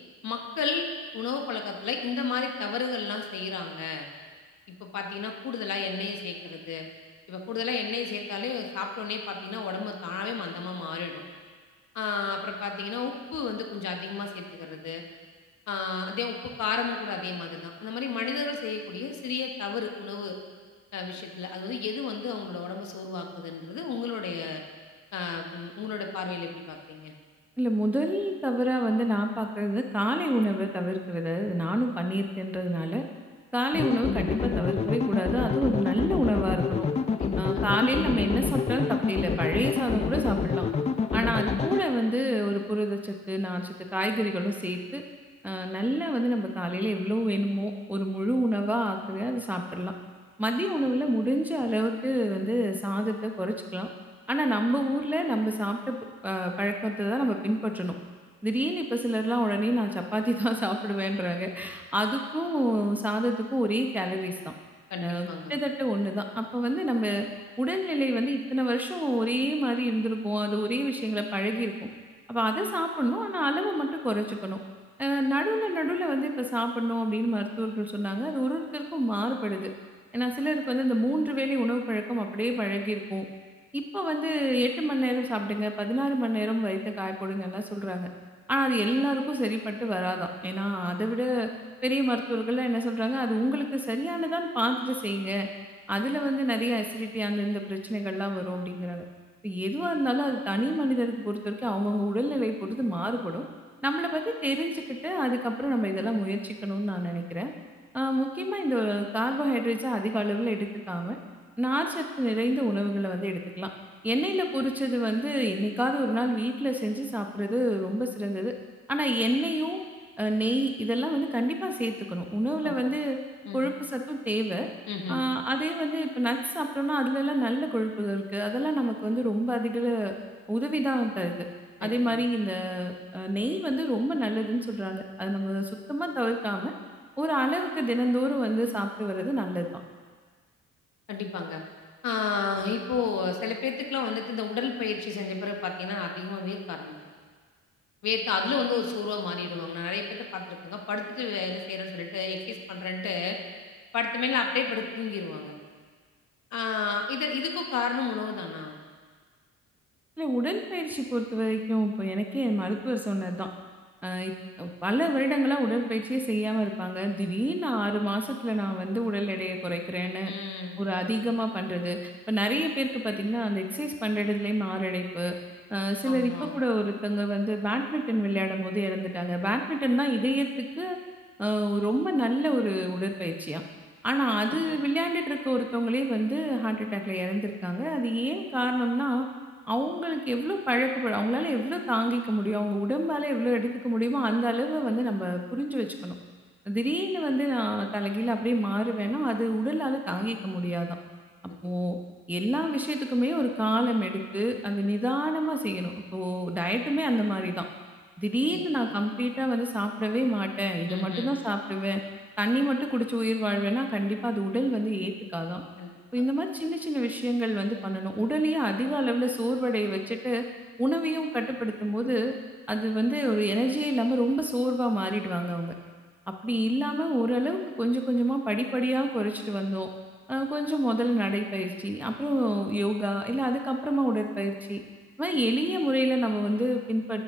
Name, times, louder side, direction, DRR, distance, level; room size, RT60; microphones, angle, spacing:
voice 1, 0.2-0.9 1.1-4.1 4.7-6.9 7.3-11.2 11.9-15.0 15.7-20.4 20.9-24.6 25.1-27.1 37.1-37.6 64.9-65.5 122.6-122.9 123.5-123.7 124.9-125.2 131.8-132.2 141.1-141.6 142.0-146.9 148.0-153.4 153.9-155.5 156.5-158.8 170.3-170.8 176.0-176.6 184.7-184.8 201.5-201.6 208.5-208.6 210.9-211.3 215.8-215.9, left 6 dB, 70° left, 4 dB, 1.1 m, -32 dB
voice 2, 27.6-33.0 33.5-36.9 37.4-40.6 41.1-45.0 45.4-49.9 50.4-53.9 54.3-56.0 56.2-57.9 58.4-64.5 65.0-67.2 67.6-71.9 72.3-74.6 75.0-79.7 80.1-83.2 83.7-88.1 88.5-91.5 91.8-95.5 95.9-99.0 99.4-103.4 103.8-107.5 107.9-111.2 111.6-113.7 114.0-118.5 118.9-119.8 120.2-123.2 123.5-124.7 125.1-130.1 130.5-131.5 131.8-136.7 137.2-139.7 160.2-163.5 164.0-164.3 164.6-170.3 170.8-175.3 175.7-181.0 181.4-183.6 184.0-189.3 189.7-196.1 196.7-201.0 201.4-202.0 202.3-207.6 208.2-212.0 212.4-215.6 216.1-220.4 220.8-222.3 222.7-225.7 226.4-229.9 230.3-234.8 235.2-237.2, equal, 5° right, 3 dB, 0.8 m, -28 dB
sound 1, 33.7-41.8, left 6 dB, 25° left, 0.4 m, -28 dB
12.0 x 7.7 x 3.6 m, 1.6 s
cardioid pair, 90°, 30 cm